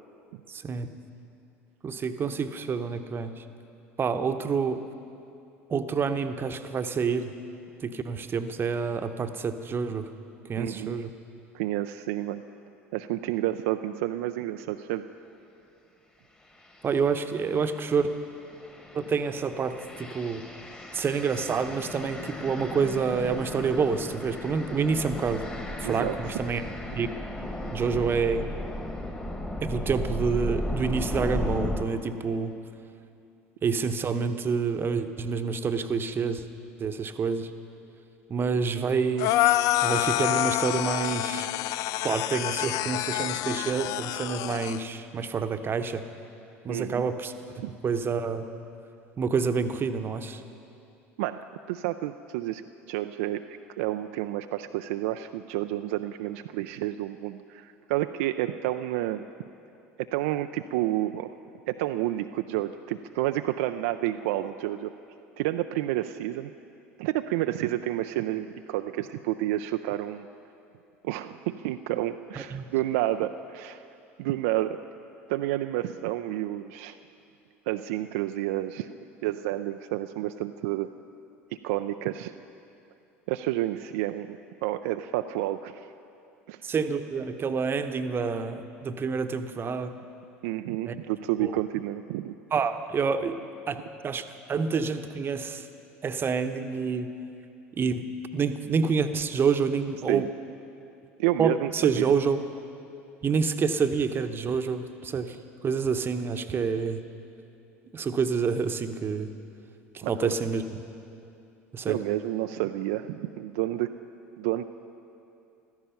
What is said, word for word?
Sim, consigo, consigo perceber de onde é que vens. Pá, outro, outro anime que acho que vai sair daqui a uns tempos é a, a parte sete de Jojo. Conheces Uhum. Jojo? Conheço, sim, mano. Acho muito engraçado, não são mais engraçados, sabe? Pá, eu acho que, eu acho que o Jojo tem essa parte tipo de ser engraçado, mas também tipo, é uma coisa, é uma história boa, se tu vês. Pelo menos o início é um bocado fraco, Exato. mas também é antigo. Jojo é, é do tempo de- do início de Dragon Ball, então é tipo, é essencialmente as mesmas histórias clichês, essas coisas, mas vai, vai ficando uma história mais. Claro, tem as suas tem as suas cenas clichês, tem cenas mais, mais fora da caixa, mas Uhum. acaba por ser uma coisa, uma coisa bem corrida, não achas? Mano, apesar de tu dizes que Jojo é, é um, tem umas partes clichês, eu acho que o Jojo é um dos animes menos clichês do mundo. Por causa que é tão. eh, É tão tipo. É tão único o Jojo. Tipo, tu não vais encontrar nada igual no Jojo. Tirando a primeira season. Até na primeira season tem umas cenas icónicas, tipo o dia chutar um. um cão. Do nada. Do nada. Também a animação e os. As intros e as, e as endings também são bastante icónicas. Acho que o jogo em si é, um, é de fato algo. Sem dúvida, aquela ending da, da primeira temporada. Uhum, É de tudo e tipo. continua. Pá, eu, a- acho que tanta gente conhece essa ending e, e nem, nem conhece Jojo, nem, ou Sim. Eu mesmo pode não ser sabia. Jojo e nem sequer sabia que era de Jojo, percebes? Coisas assim, acho que é, são coisas assim que, que enaltecem mesmo. A Eu sério. mesmo não sabia de onde, de onde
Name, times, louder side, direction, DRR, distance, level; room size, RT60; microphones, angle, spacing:
voice 1, 0.5-0.9 1.8-3.4 4.0-4.8 5.7-7.3 7.8-10.1 10.5-11.1 16.8-18.1 18.9-20.4 20.9-25.5 25.8-26.6 26.9-27.1 27.7-28.5 29.6-32.5 33.6-36.4 36.8-37.5 38.3-39.4 39.8-41.5 42.0-46.0 46.6-48.5 49.2-50.4 72.5-72.7 86.6-89.9 90.9-91.0 91.4-91.6 92.5-93.4 93.7-95.7 96.0-97.1 97.7-98.0 98.3-100.3 101.4-102.4 103.2-105.4 105.6-107.0 107.9-109.3 109.9-110.6 111.7-112.0, right 5 dB, 30° right, 9 dB, 0.9 m, -28 dB
voice 2, 10.6-11.0 11.5-12.4 12.9-15.0 25.8-26.1 46.7-47.1 47.6-47.7 51.2-52.6 52.9-59.2 60.0-61.3 61.7-64.9 65.4-66.5 67.0-70.3 71.0-73.8 74.2-74.8 75.3-77.0 77.7-78.9 79.2-80.9 81.6-82.3 83.3-85.9 86.5-86.6 90.4-92.3 100.1-100.3 101.2-102.1 110.0-110.3 111.9-113.9 114.4-114.6, right 14 dB, 65° right, 8 dB, 0.4 m, -30 dB
sound 1, 16.6-16.8 17.4-31.8, left 1 dB, 15° left, 1.7 m, -35 dB
sound 2, 39.2-44.8, left 14 dB, 55° left, 0.4 m, -27 dB
15.5 x 13.5 x 5.7 m, 2.7 s
hypercardioid pair, 70°, 7 cm